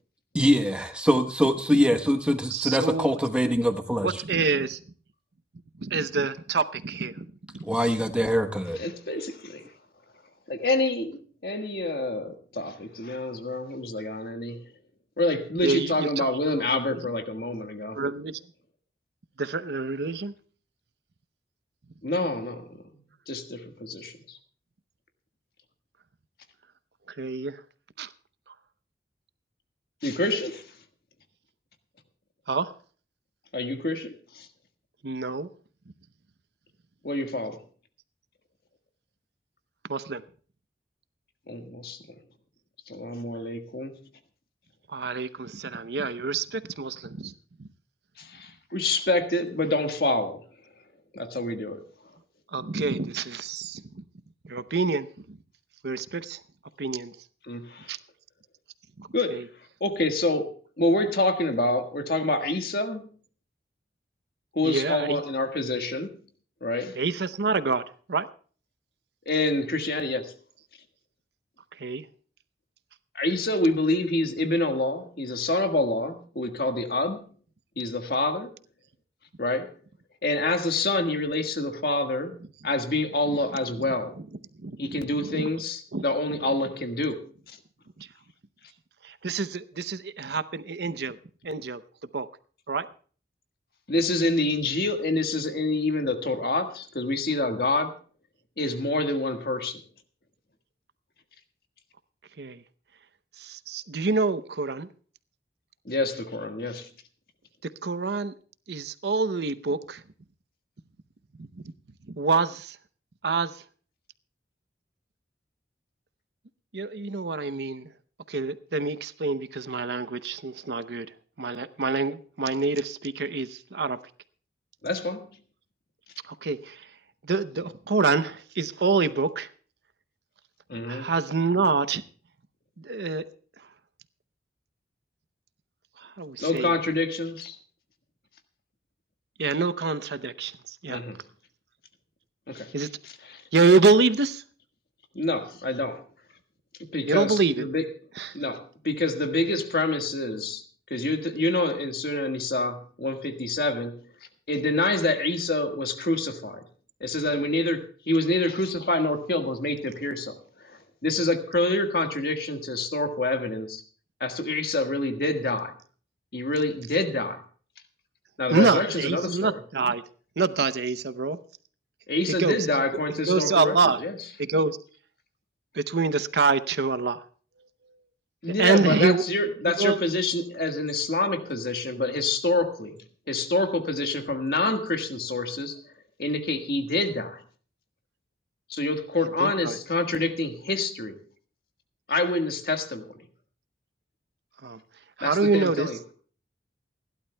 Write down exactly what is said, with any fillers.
Yeah. So so so yeah. So so so that's so a cultivating of the flesh. What is is the topic here? Why you got that haircut? It's basically like any any uh topic, to be honest, bro. I'm just like on any. We're like literally yeah, talking about William Albert for like a moment ago. Religion? Different religion? No, no, no. Just different positions. Okay. You Christian? Huh? Are you Christian? No. What do you follow? Muslim. Oh, Muslim. Assalamu alaikum. Wa alaikum salam. Yeah, you respect Muslims. Respect it, but don't follow. That's how we do it. Okay, this is your opinion. We respect opinions. Mm. Good. Okay. okay, so what we're talking about, we're talking about Isa, who is yeah, followed in our position, right? Isa's not a god, right? In Christianity, yes. Okay. Isa, we believe he's Ibn Allah. He's a son of Allah, who we call the Ab. He's the father, right? And as the son, he relates to the father as being Allah as well. He can do things that only Allah can do. This is this is happened in Injil, Injil, the book, right? This is in the Injil, and this is in even the Torah, because we see that God is more than one person. Okay. Do you know Quran? Yes, the Quran, yes. The Quran is only book was as you, you know what I mean. Okay, let, let me explain because my language is not good. My my lang, my native speaker is Arabic. That's fine. Okay, the the Quran is only book mm-hmm. has not uh, how do we no say contradictions. It? Yeah, no contradictions. Yeah. Mm-hmm. Okay. Is it? Yeah, you believe this? No, I don't. Because you don't believe it? Big, no, because the biggest premise is, because you you know in Surah Nisa one fifty-seven, it denies that Isa was crucified. It says that we neither he was neither crucified nor killed, but was made to appear so. This is a clear contradiction to historical evidence as to Isa really did die. He really did die. Now, the no, Isa not died. Not died, Isa, bro. Isa did die according to historical evidence. Yes. He goes between the sky to Allah. Yeah, and but he, that's your that's your position as an Islamic position, but historically, historical position from non-Christian sources indicate he did die. So your Quran is contradicting history, eyewitness testimony. Um, how do you know this?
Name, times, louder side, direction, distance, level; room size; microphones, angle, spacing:
voice 1, 0.3-4.2 7.6-8.8, equal, 5° right, 1.0 m, -23 dB
voice 2, 2.5-3.1 4.0-4.8 5.8-7.1 7.5-7.6 15.6-16.3 18.0-18.4 19.4-20.3 27.2-27.5 28.0-28.1 32.5-32.7 35.0-35.5 39.9-40.2 44.9-47.3 52.5-53.8 54.5-55.1 55.8-56.4 56.8-57.1 57.9-58.0 59.3-59.4 64.6-65.2 67.0-67.8 68.1-68.3 71.8-72.0 84.6-85.0 85.3-85.5 85.9-86.0 89.2-91.2 91.4-91.8 92.1-92.3 92.7-92.9 102.4-102.6 103.7-104.9 107.8-108.3 108.7-110.0 112.2-112.7 113.2-113.5 116.7-117.8 118.3-121.1 121.4-124.0 126.4-126.6 127.3-129.5 130.9-132.0 132.8-133.3 136.2-136.7 139.4-140.5 140.8-141.0 142.7-142.9 143.5-144.4 147.1-147.5 148.2-148.3 168.5-170.0 170.4-171.4 172.4-172.7 173.3-174.0 174.5-174.8 175.8-177.2 178.6-179.2 179.8-180.0 189.4-189.7 194.6-194.8 195.2-195.9, right 4 dB, 75° right, 0.7 m, -25 dB
voice 3, 8.8-9.6 10.5-14.6 15.2-18.0 22.0-22.7 23.3-24.4 30.0-30.6 33.5-34.5 37.0-37.6 41.5-42.0 42.9-43.9 48.2-50.4 51.1-51.8 57.5-57.9 59.1-59.4 59.8-60.5 60.8-63.0 64.5-66.1 66.6-67.0 69.3-70.3 73.1-77.2 77.8-78.5 79.4-79.7 80.2-82.3 82.6-84.1 84.8-87.2 93.9-97.9 98.6-99.8 105.8-106.9 124.8-125.3 130.7-131.1 136.4-137.6 140.9-141.2 142.5-142.7 143.0-143.4 145.1-146.0 146.9-147.9 148.3-150.6 150.9-154.0 154.5-156.6 157.0-160.4 160.7-163.8 164.2-165.7 166.3-167.4 168.4-169.6 172.1-174.2 178.4-183.0 183.3-185.8 186.2-187.4 188.7-191.2 192.1-193.0 195.2-196.0, left 2 dB, 60° left, 1.5 m, -27 dB
28.5 x 11.5 x 2.2 m
head